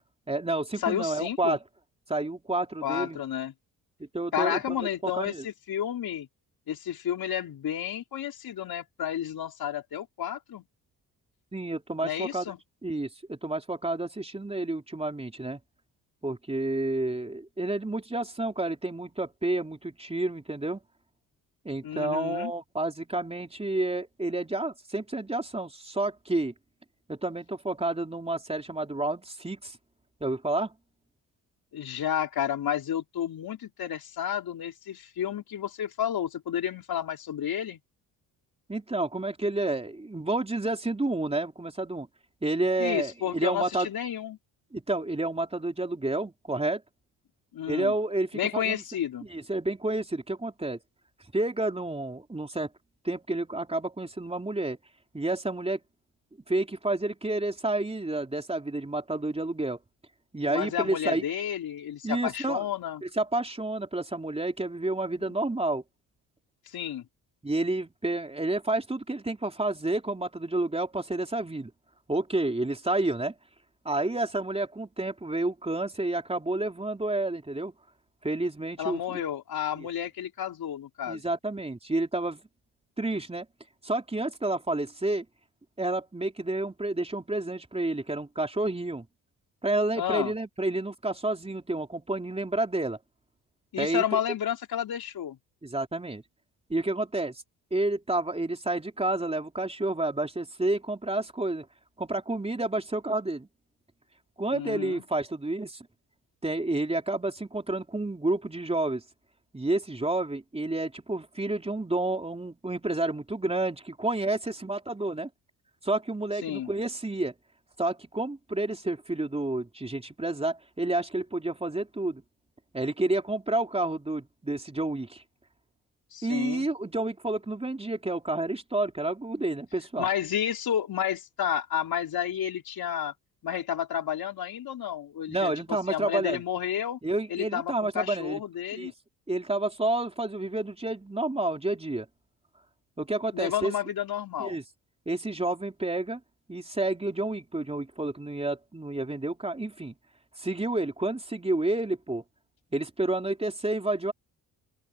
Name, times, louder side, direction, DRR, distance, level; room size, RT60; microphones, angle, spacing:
voice 1, 0.3-1.6 2.1-3.2 4.0-5.4 11.5-12.5 12.8-15.6 16.2-20.8 21.7-26.5 27.1-29.8 30.2-30.7 38.7-42.1 42.4-43.9 44.7-46.8 47.7-48.8 49.3-50.8 51.3-52.7 53.0-54.8 55.1-55.8 56.5-59.8 60.3-61.2 62.0-62.6 63.0-65.8 67.4-71.7 72.1-73.4 73.9-77.7 78.2-79.2 79.8-79.9 81.1-82.4 83.0-83.5 83.8-85.3 85.8-89.1 89.6-93.0 93.8-94.2 95.6-96.2 96.7-97.4 97.7-101.7 102.0-103.5 104.4-105.9 106.4-109.0 109.5-115.3 115.8-117.3 117.8-122.2 122.7-125.2 126.2-130.1 135.3-136.4 137.0-138.4 138.7-138.9 139.3-142.1 143.0-143.7 144.4-144.6 145.1-146.2 146.5-150.0 150.4-152.2 152.7-154.1, right 2 dB, 15° right, 3.8 m, -30 dB
voice 2, 0.8-1.6 2.8-3.5 4.3-6.3 6.7-10.7 12.0-12.6 21.8-22.5 31.7-37.8 42.8-44.4 47.5-47.9 48.3-49.3 60.5-63.0 65.3-65.4 66.7-67.1 78.8-81.2 90.0-90.3 93.7-95.4 104.5-105.0 116.4-116.7 126.1-126.7 130.0-133.1 133.4-137.0 137.3-138.9 143.3-144.6, left 10 dB, 65° left, 5.1 m, -31 dB
open air
cardioid pair, 75°, 39 cm